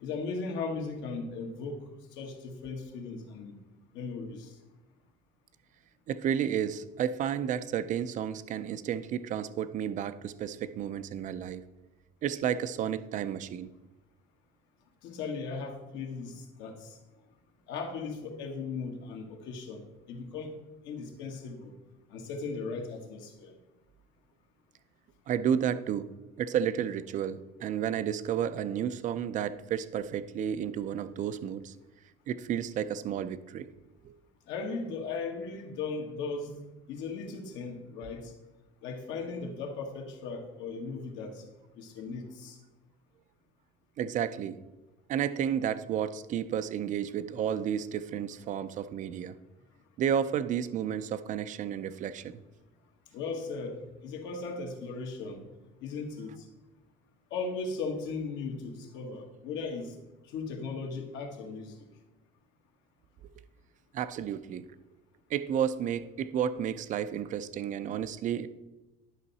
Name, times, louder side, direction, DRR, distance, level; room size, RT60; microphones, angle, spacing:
voice 1, 0.0-1.8 2.2-3.6 3.9-4.5 15.0-16.9 17.7-19.8 20.1-20.5 20.8-21.8 22.1-23.5 34.5-36.6 36.9-38.3 38.8-41.4 41.8-42.6 53.1-55.5 55.8-56.4 57.3-59.9 60.3-61.8, left 4 dB, 70° left, 3 dB, 1.6 m, -37 dB
voice 2, 6.1-11.6 12.2-13.7 25.3-26.1 26.4-31.7 32.3-33.7 34.0-34.1 44.0-44.6 45.1-49.3 50.0-52.4 63.9-64.7 65.3-68.5, right 9 dB, 40° right, 13 dB, 0.5 m, -32 dB
11.5 x 5.7 x 4.1 m, 1.1 s
cardioid pair, 155°, 20 cm